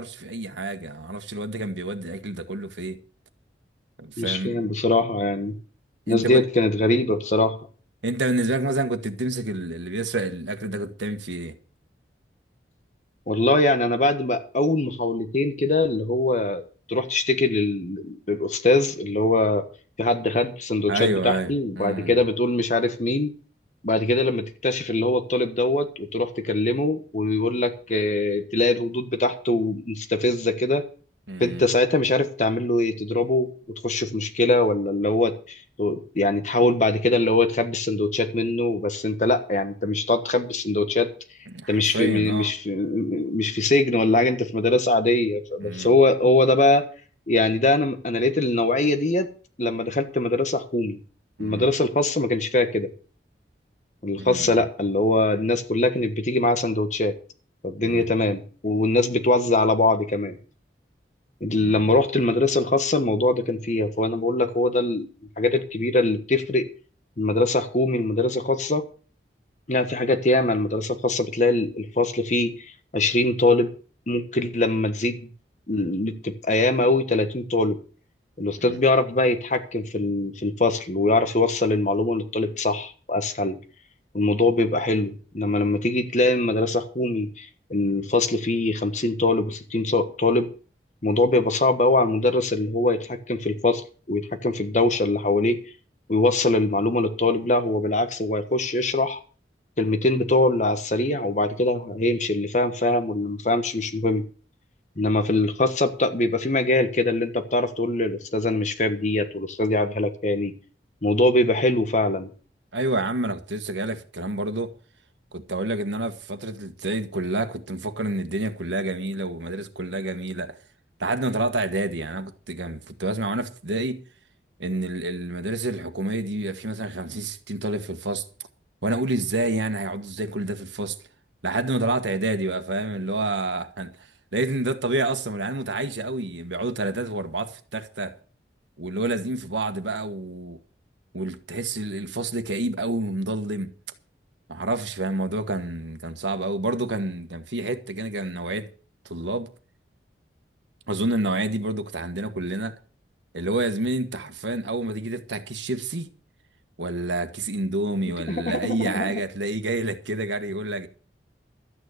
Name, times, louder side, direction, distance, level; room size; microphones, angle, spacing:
voice 1, 0.0-3.0 4.0-4.7 6.1-6.4 8.0-11.5 20.9-22.2 31.3-31.6 41.5-42.5 45.6-45.9 51.4-51.7 54.2-54.6 57.8-58.1 61.6-61.9 78.6-78.8 112.7-114.7 115.3-120.6 121.0-124.0 124.6-128.2 128.8-131.0 131.4-133.9 134.3-138.1 138.8-140.6 141.1-143.7 144.5-148.7 149.0-149.5 150.9-152.8 153.3-156.1 156.8-160.9, right 2 dB, 90° right, 1.4 m, -28 dB
voice 2, 4.2-5.5 6.1-7.6 13.3-16.6 16.9-19.7 20.0-23.3 23.8-30.8 31.4-33.5 33.8-41.1 41.7-46.9 47.3-49.3 49.6-51.0 51.4-52.9 54.0-57.1 57.6-60.4 61.4-65.1 65.4-66.7 67.2-68.8 69.7-72.5 72.9-73.7 74.1-75.3 75.7-77.8 78.4-83.6 84.1-90.5 91.0-95.6 96.1-99.2 99.8-104.2 105.0-110.5 111.0-112.3 158.3-159.2, left 2 dB, 40° left, 1.3 m, -22 dB
12.5 x 9.2 x 6.5 m
head